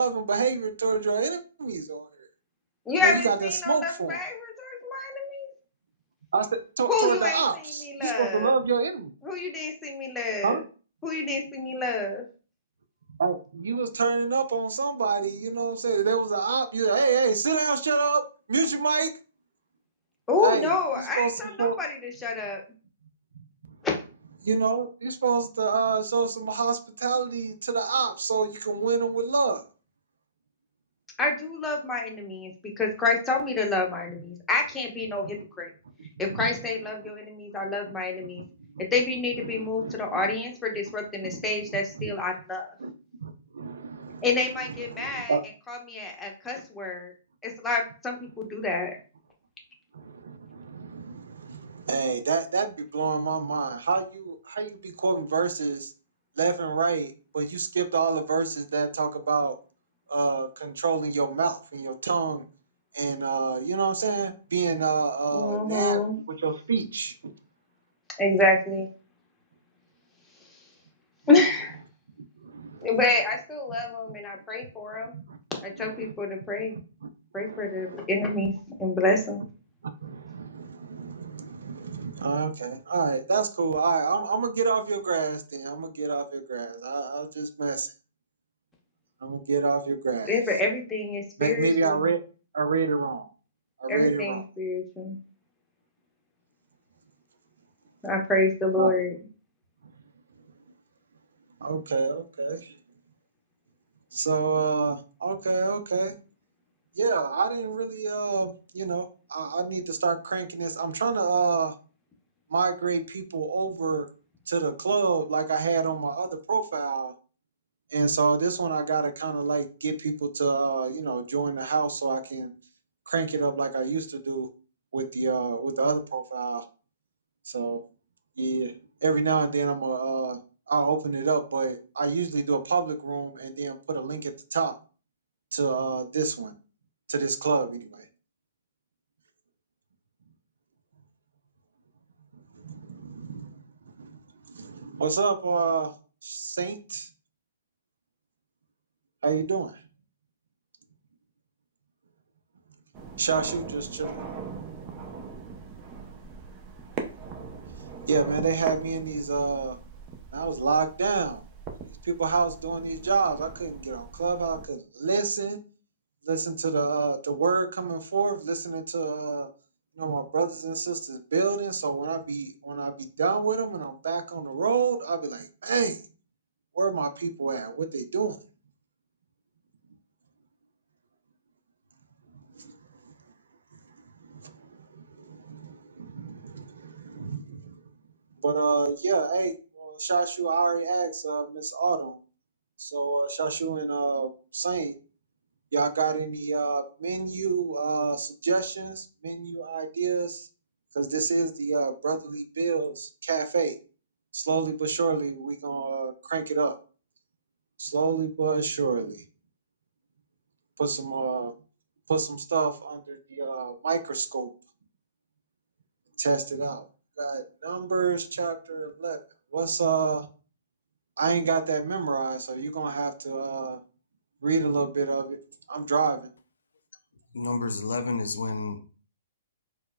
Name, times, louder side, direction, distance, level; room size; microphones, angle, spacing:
voice 1, 0.0-2.3 3.0-4.2 6.3-6.5 6.8-9.1 10.4-10.6 13.2-18.2 18.5-19.1 20.4-21.8 24.4-29.6 35.2-35.3 36.0-36.5 38.4-38.5 38.7-38.8 39.4-40.3 41.2-41.4 41.7-42.1 42.8-42.9 43.2-44.3 44.6-45.4 49.9-55.9 56.4-59.6 60.1-62.4 62.9-66.0 66.3-67.3 72.4-72.9 75.1-75.4 75.8-76.1 77.0-77.1 77.4-78.0 80.0-87.9 89.2-90.4 91.4-92.2 92.5-93.3 93.8-94.4 98.8-98.9 101.6-102.8 104.1-106.1 107.0-111.7 112.5-114.1 114.5-117.1 117.9-122.5 123.1-124.5 124.9-126.6 127.5-127.8 128.4-130.4 130.7-134.7 135.5-136.5 137.1-138.0 142.5-143.6 144.0-144.2 144.5-145.9 146.2-147.1 149.2-149.8 153.2-154.2 157.5-157.6 158.0-159.8 160.3-161.4 161.8-165.6 166.2-169.5 170.0-176.0 176.8-178.4 182.6-182.7 184.3-184.5 184.9-187.7 188.4-192.2 192.8-194.9 195.7-200.5 200.9-203.7 204.3-206.7 207.8-209.2 210.8-211.5 212.1-214.5 216.2-216.8 217.2-219.2 219.5-220.3 221.2-223.8 224.4-225.4 225.7-226.2, right 4 dB, 80° right, 0.4 m, -27 dB
voice 2, 2.9-5.5 6.9-7.4 7.8-8.6 9.2-10.6 11.0-12.2 20.3-22.6 23.8-23.9 31.2-32.5 32.8-35.7 36.2-38.4 38.8-42.7 44.2-45.3 45.7-47.1 47.4-49.0 65.3-66.1 68.2-68.9 71.3-71.8 72.8-75.1 75.6-76.8 77.3-78.5 78.8-79.4 90.3-92.0 93.9-95.2 98.0-99.2, left 2 dB, 10° left, 0.8 m, -27 dB
sound 1, 152.9-164.7, right 5 dB, 30° right, 0.6 m, -41 dB
voice 3, 227.3-228.8, left 3 dB, 85° left, 0.4 m, -29 dB
4.3 x 2.1 x 2.2 m
hypercardioid pair, 135°, 0 cm